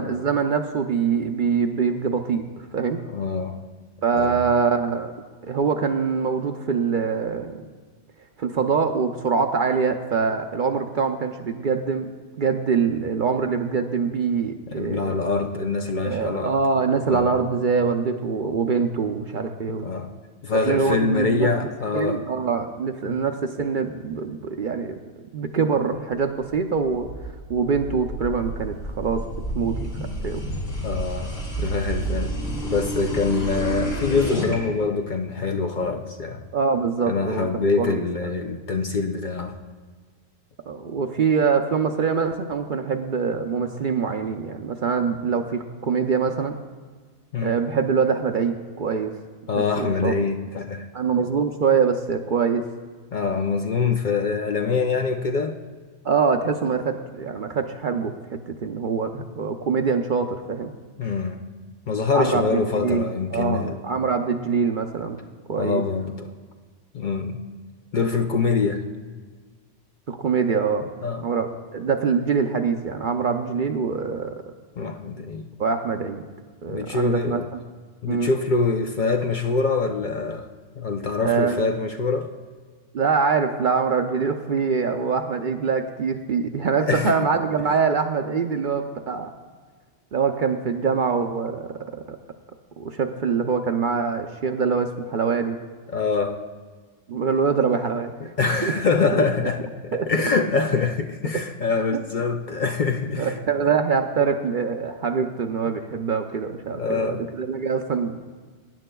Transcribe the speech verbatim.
الزمن نفسه بي بي بيبقى بطيء، فاهم؟ اه فهو كان موجود في ال- في الفضاء وبسرعات عالية، فالعمر بتاعه ما كانش بيتقدم قد ال- العمر اللي بيتقدم بيه اللي على اه الارض، الناس اللي عايشه على الارض. آه، الناس اللي على اه الأرض زي والدته وبنته ومش عارف ايه. اه فتلاقي هو فالفيلم نفس رجع السن، اه اه نفس نفس السن ب- ب- يعني بكبر حاجات بسيطة، و... وبنته تقريبا كانت خلاص بتموت ومش عارف ايه. اه فاهم فاهم. بس كان آه، في جزء درامي برضه كان حلو خالص يعني. اه بالظبط، انا هو كان حبيت ال- كويس. التمثيل بتاعه. وفي افلام مصريه مثلا ممكن احب ممثلين معينين، يعني مثلا لو في كوميديا مثلا آه، مم. بحب الواد احمد عيد كويس، اه مش مش احمد هو عيد. انه مظلوم شويه بس كويس. اه مظلوم في اعلاميا يعني وكده. اه تحسه ما خدش يعني ما خدش حقه في حته ان هو كوميديان شاطر، فاهم؟ مم. ما ظهرش عمرو عبد بقاله فترة الجليل، اه يمكن. عمرو عبد الجليل مثلا اه كويس. برضه. مم. دول في الكوميديا. في الكوميديا اه اه عمرو، ده في الجيل الحديث يعني عمرو عبد الجليل و... احمد عيد. واحمد عيد. آه، بتشوف عندك مثلا. بتشوف له إفيهات مشهورة ولا ولا تعرف له إفيهات مم. مشهورة؟ لا عارف، لا عمرو الجليل فيه واحمد عيد لا كتير فيه يعني اكتر حاجه معلقه معايا لاحمد عيد اللي هو بتاع اللي هو كان في الجامعه و... وشاف اللي هو كان معاه الشيخ ده اللي هو اسمه حلواني، اه قال له اضرب يا حلواني. آه، بالظبط. كان رايح يعترف لحبيبته ان هو بيحبها وكده ومش عارف ايه، وبعد آه. كده لقى اصلا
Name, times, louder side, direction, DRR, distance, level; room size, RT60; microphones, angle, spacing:
voice 1, 0.0-3.0 4.0-5.1 5.4-7.6 8.4-12.1 12.4-15.3 16.0-19.9 20.7-21.5 21.9-25.0 25.3-29.3 29.5-30.4 36.5-38.0 40.7-46.6 47.4-49.2 49.5-50.1 50.9-52.7 56.0-60.7 62.1-63.0 63.3-65.2 65.5-65.8 70.1-70.9 71.2-74.5 75.6-76.3 76.6-77.4 78.1-78.3 81.2-81.7 82.9-89.3 90.1-92.2 92.8-95.6 97.1-98.1 98.6-98.7 99.1-99.2 99.9-100.1 103.2-108.2, right 5 dB, 55° right, 5 dB, 0.6 m, -24 dB
voice 2, 3.0-3.6 4.1-4.4 14.7-16.5 17.1-17.4 19.8-20.1 20.4-22.2 23.0-23.2 30.8-32.4 32.6-36.5 37.1-39.6 47.3-47.5 49.5-50.9 53.1-55.6 61.0-61.5 61.9-63.8 65.6-66.3 66.9-67.4 67.9-68.8 71.0-71.3 74.8-75.5 76.7-77.5 78.0-80.5 80.8-82.3 86.9-87.2 95.9-96.4 98.2-103.7 106.7-107.3, left 4 dB, 50° left, 4 dB, 0.6 m, -25 dB
sound 1, 26.5-34.5, right 1 dB, 85° left, 2.9 m, -30 dB
18.0 x 9.8 x 2.3 m, 1.5 s
omnidirectional pair, 1.2 m